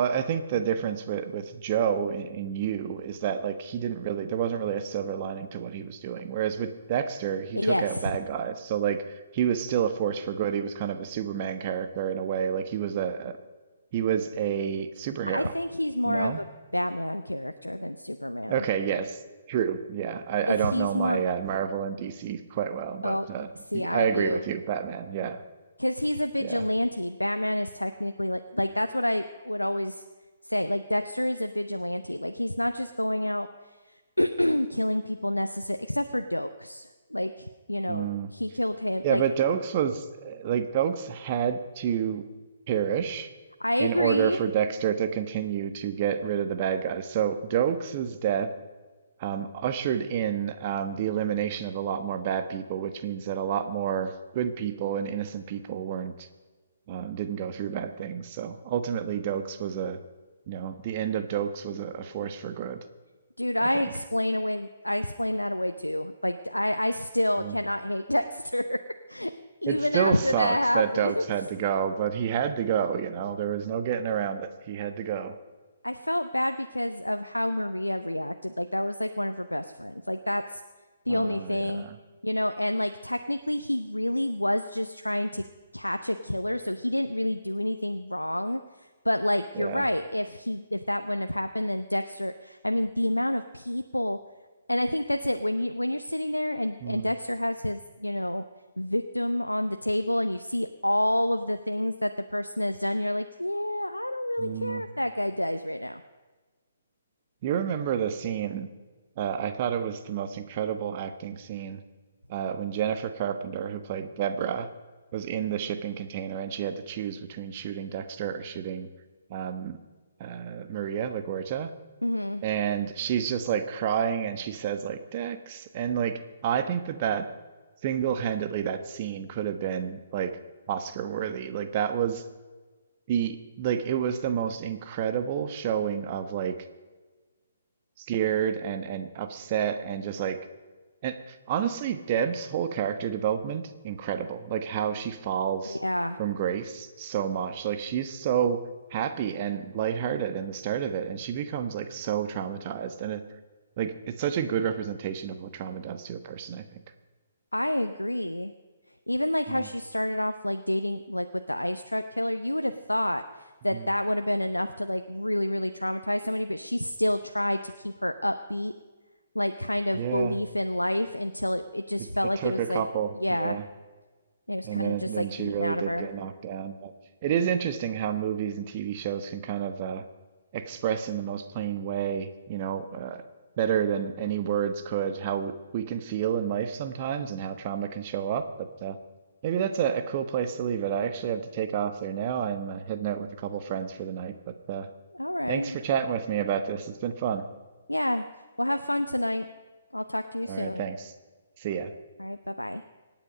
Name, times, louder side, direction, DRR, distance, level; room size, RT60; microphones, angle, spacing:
voice 1, 0.0-13.3 13.9-15.5 16.0-16.4 18.5-19.2 19.5-25.4 26.4-26.7 37.9-38.3 39.0-42.2 42.7-43.3 43.8-48.5 49.2-56.3 56.9-60.0 60.5-62.8 63.8-63.9 67.4-67.5 69.7-75.3 81.1-82.0 89.5-89.8 96.8-97.1 104.4-104.9 107.4-108.7 109.2-111.8 112.3-114.7 115.1-118.9 119.3-119.8 120.2-121.7 122.4-127.3 127.8-130.4 130.7-132.2 133.1-136.5 138.0-140.4 141.0-145.8 146.2-148.6 148.9-153.2 153.8-156.6 159.5-159.7 163.7-163.9 169.9-170.4 172.0-172.1 172.4-173.6 174.6-176.9 177.2-180.0 180.5-183.2 183.6-189.0 189.4-194.9 195.5-197.5 200.5-201.1 201.6-201.9, right 8 dB, 35° right, 9 dB, 1.2 m, -29 dB
voice 2, 7.5-7.9 15.3-16.4 16.7-18.6 20.5-21.2 23.0-23.3 23.7-24.4 25.8-30.0 30.5-33.5 34.2-39.2 43.6-44.4 63.4-68.8 69.1-69.3 69.6-71.2 75.8-80.6 81.1-81.8 82.2-85.4 85.7-88.6 89.0-94.2 94.7-98.4 98.8-106.0 122.0-122.4 145.7-146.2 157.5-158.5 159.1-168.7 169.3-172.8 173.2-173.6 174.5-176.1 195.2-195.8 197.9-198.2 198.6-199.5 199.9-200.8 202.2-202.8, left 1 dB, 85° left, 8 dB, 0.7 m, -28 dB
24.5 x 9.1 x 5.2 m, 1.3 s
figure-of-eight pair, 130°, 0 cm